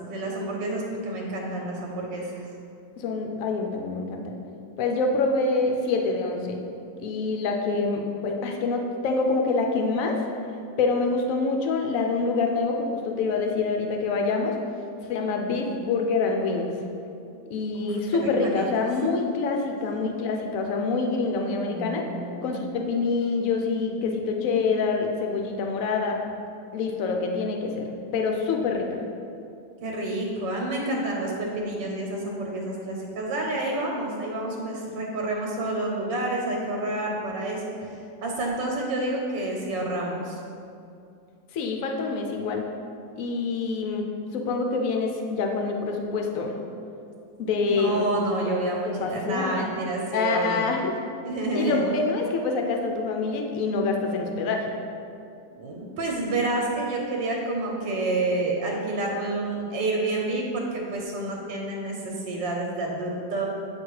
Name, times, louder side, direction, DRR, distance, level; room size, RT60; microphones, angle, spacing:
voice 1, 0.0-2.4 17.7-18.6 21.5-22.5 29.8-37.7 38.2-40.4 47.8-50.7 51.2-51.8 55.5-63.5, right 2 dB, 85° right, -1 dB, 1.4 m, -29 dB
voice 2, 3.0-4.4 4.8-6.6 7.0-10.2 10.8-14.5 15.1-16.7 17.5-22.0 22.4-26.2 26.7-27.8 28.1-28.9 41.5-42.6 43.2-44.1 44.3-46.5 47.4-48.1 48.9-49.7 50.1-50.8 51.5-54.6, left 4 dB, 65° left, 2 dB, 0.9 m, -26 dB
7.7 x 2.9 x 4.6 m, 2.5 s
omnidirectional pair, 1.9 m